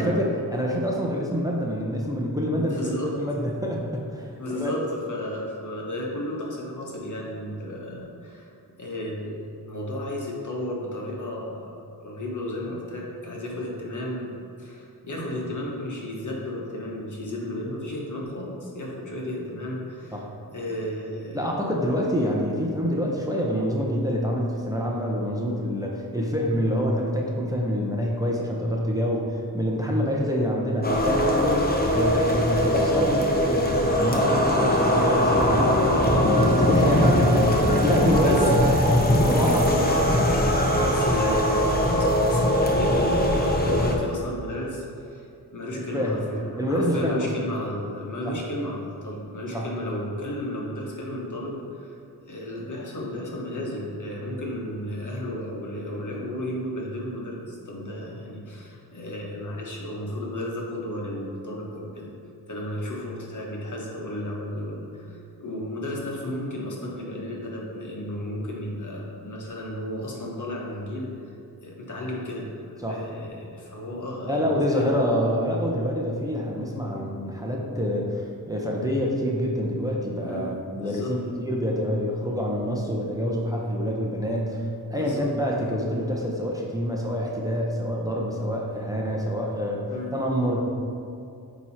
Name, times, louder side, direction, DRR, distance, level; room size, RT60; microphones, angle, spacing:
voice 1, 0.0-4.7 20.1-20.2 21.3-39.9 45.9-46.2 46.6-47.3 48.2-48.4 49.5-49.7 72.8-73.1 74.2-84.6 84.9-89.8 90.1-90.6, equal, 10° right, -2 dB, 0.8 m, -26 dB
voice 2, 2.4-3.2 4.4-8.5 8.8-20.2 20.5-21.5 38.2-38.8 39.5-39.6 40.7-45.3 45.5-52.0 52.3-62.1 62.5-75.0 80.2-81.2 84.9-85.3 89.9-90.1, left 1 dB, 50° left, -3 dB, 1.4 m, -33 dB
Forest jungle nature dark Atmo, 30.8-44.0, equal, 25° left, 0.8 m, -21 dB
sound 1, 32.4-34.5 35.9-38.6 39.9-41.4, right 1 dB, 75° left, 1.0 m, -38 dB
8.8 x 3.0 x 4.3 m, 2.6 s
wide cardioid pair, 80°, 38 cm